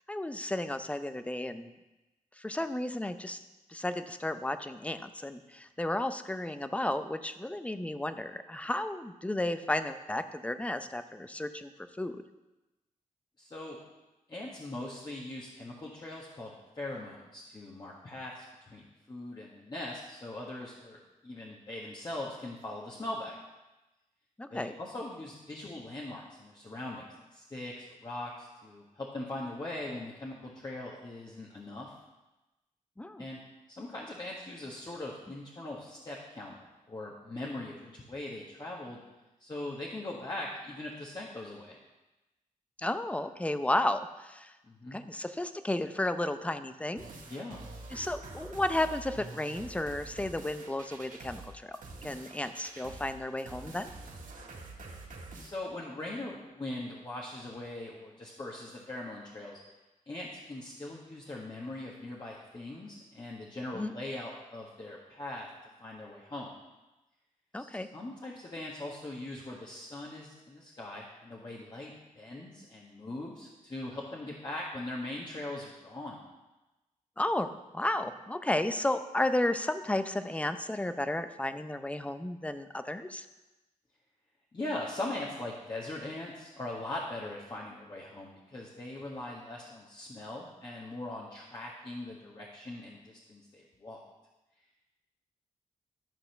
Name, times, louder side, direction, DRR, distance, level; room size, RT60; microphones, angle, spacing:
voice 1, 0.1-1.7 2.4-3.4 3.7-11.7 12.0-12.2 24.4-24.7 33.0-33.3 42.8-44.5 44.9-47.1 47.9-53.9 63.7-63.9 67.5-67.9 77.2-77.5 77.7-83.3, left 1 dB, 10° left, 10 dB, 0.6 m, -33 dB
voice 2, 13.4-13.8 14.3-23.3 24.5-31.9 33.2-33.4 33.7-39.0 39.4-41.8 44.7-45.0 47.3-47.6 55.4-59.6 60.0-65.5 65.8-66.5 67.5-67.7 67.9-76.2 84.5-94.0, left 2 dB, 30° left, -4 dB, 1.5 m, -41 dB
sound 1, 47.0-55.5, right 2 dB, 75° right, 1.7 m, -46 dB
12.5 x 4.2 x 6.7 m, 1.0 s
cardioid pair, 90°, 14 cm